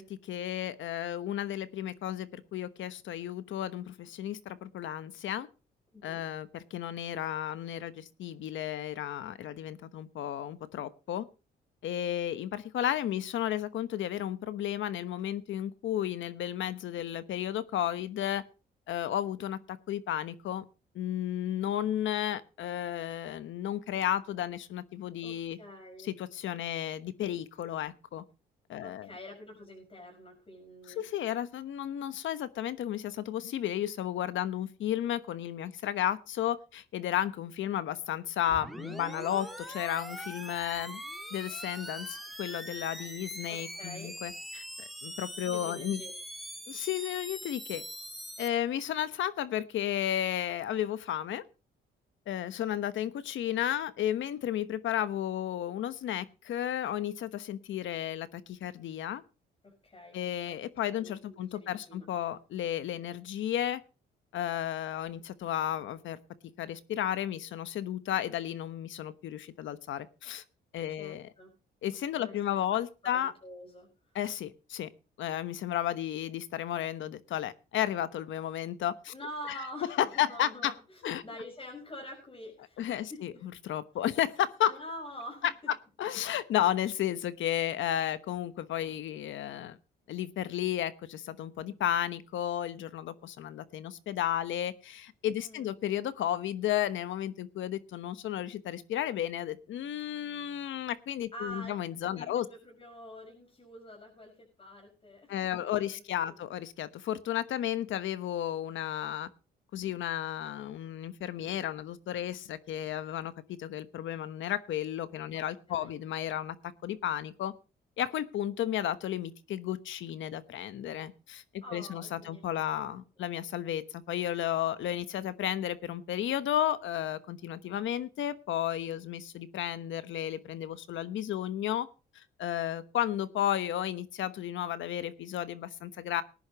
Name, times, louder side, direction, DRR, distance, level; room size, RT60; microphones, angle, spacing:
voice 1, 0.0-5.5 6.0-11.3 11.8-18.4 18.9-20.6 20.9-25.6 26.0-28.2 28.7-29.1 30.9-41.0 41.3-46.0 46.7-47.8 48.4-51.4 52.3-59.2 60.1-63.8 64.3-66.2 66.6-70.4 70.7-71.3 71.8-73.3 74.1-74.9 75.2-79.1 79.5-80.7 81.0-81.2 82.8-84.7 85.4-85.5 86.0-89.8 90.1-102.5 105.3-109.3 109.7-116.6 116.8-117.5 118.0-121.4 121.7-131.9 132.4-136.2, left 11 dB, 75° left, 13 dB, 1.1 m, -33 dB
voice 2, 5.9-6.2 25.2-26.1 28.8-31.0 43.5-44.2 45.5-46.1 59.6-60.6 61.0-62.1 71.0-71.5 72.1-72.3 73.1-73.9 79.1-83.4 84.6-85.5 95.4-95.7 101.3-101.8 102.1-104.3 104.6-105.6 105.9-106.0 115.3-115.4 115.7-116.0 121.6-122.4, equal, 25° left, 0 dB, 5.6 m, -46 dB
sound 1, 38.5-48.5, equal, ahead, 2.2 m, -42 dB
19.5 x 10.5 x 3.0 m, 0.32 s
cardioid pair, 90°, 20 cm